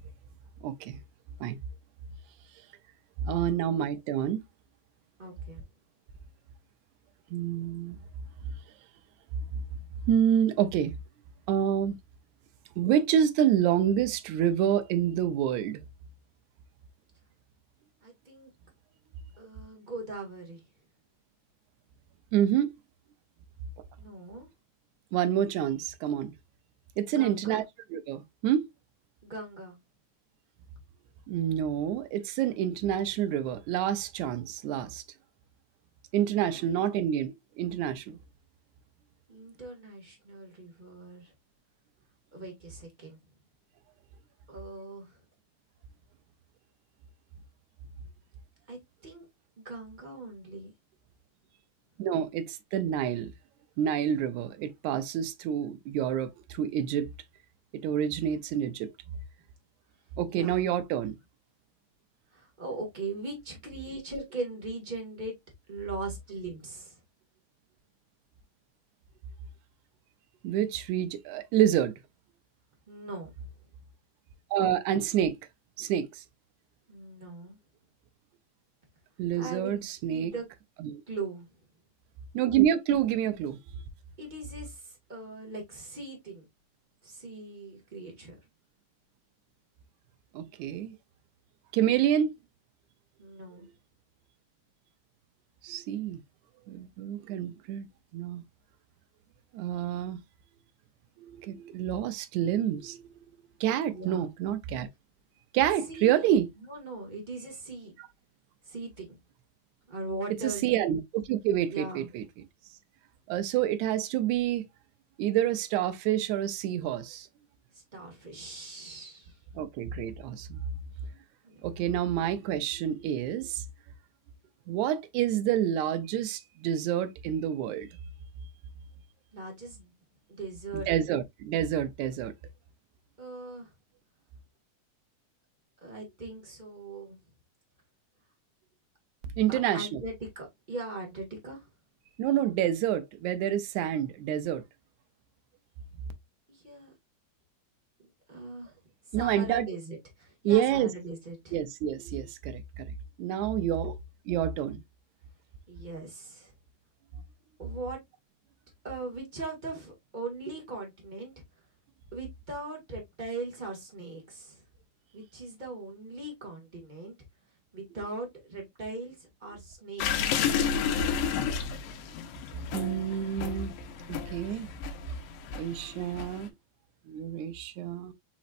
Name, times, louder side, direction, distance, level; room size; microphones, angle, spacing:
voice 1, 0.6-1.0 1.4-1.6 3.2-4.4 7.3-8.0 10.1-10.9 11.5-12.0 12.8-15.8 22.3-22.7 25.1-26.3 27.0-27.6 27.9-28.7 31.3-35.0 36.1-38.2 52.0-53.3 53.8-57.1 57.7-58.9 60.2-61.2 70.4-71.9 74.5-75.4 75.8-76.2 79.2-80.3 80.8-81.0 82.3-83.6 90.3-90.9 91.7-92.3 95.6-96.2 96.7-97.9 98.1-98.4 99.5-100.2 101.2-103.0 103.6-104.9 105.5-106.5 110.4-112.2 113.3-114.6 115.2-117.3 119.6-120.6 121.6-123.6 124.7-127.9 130.7-132.3 139.4-140.0 142.2-144.6 149.1-149.7 150.5-150.9 151.5-152.8 153.2-153.9 154.3-154.8 172.7-173.7 174.1-174.7 175.6-176.5 177.1-178.1, right 10 dB, 80° right, 1.8 m, -28 dB
voice 2, 5.2-5.6 18.0-18.5 19.4-20.6 24.0-24.5 27.1-27.6 29.2-29.8 36.5-36.8 39.3-41.3 42.3-43.2 44.5-45.2 48.7-49.2 49.6-50.7 60.3-60.6 62.3-65.3 65.7-67.0 72.9-73.3 76.9-77.6 79.4-80.4 81.1-81.5 84.2-86.4 87.0-88.3 93.2-93.7 103.9-104.3 105.9-106.2 106.7-107.9 108.6-109.2 109.9-110.7 111.7-112.1 117.7-119.4 121.4-121.5 129.3-129.9 130.4-130.9 133.2-133.7 135.8-137.2 139.5-141.7 146.5-146.9 148.3-148.8 149.1-151.5 153.8-153.9 155.7-156.5 157.6-158.0 158.8-161.4 162.1-164.6 165.1-167.1 167.7-170.5, right 3 dB, 30° right, 0.9 m, -40 dB
sound 1, 170.0-176.5, left 7 dB, 85° left, 2.3 m, -32 dB
5.1 x 4.2 x 2.4 m
omnidirectional pair, 3.8 m